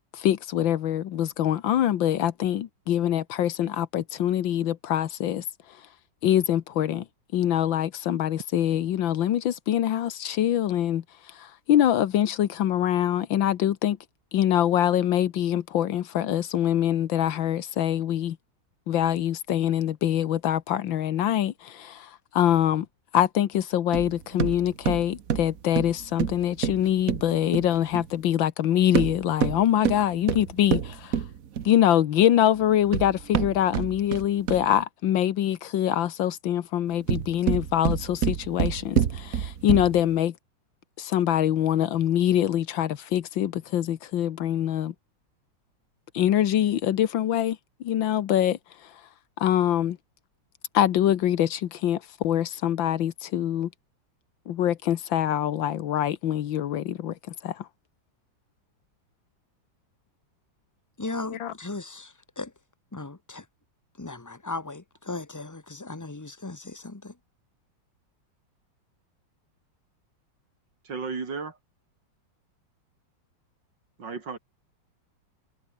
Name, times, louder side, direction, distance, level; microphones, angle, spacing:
voice 1, 0.1-5.8 6.2-7.0 7.3-14.0 14.3-18.4 18.9-22.9 23.1-31.2 31.6-40.3 41.0-44.9 46.1-48.9 49.4-50.0 50.7-53.7 54.5-57.2 57.4-57.7 61.3-61.5, left 11 dB, 85° left, 1.8 m, -24 dB
sound 1, 23.9-28.1 28.8-31.9 32.6-34.8 36.9-40.1, right 8 dB, 50° right, 1.4 m, -28 dB
voice 2, 61.0-62.5 62.9-63.4 64.0-67.1, left 3 dB, 10° left, 1.0 m, -37 dB
voice 3, 70.9-71.6 74.0-74.4, right 4 dB, 65° right, 4.0 m, -33 dB
omnidirectional pair, 2.1 m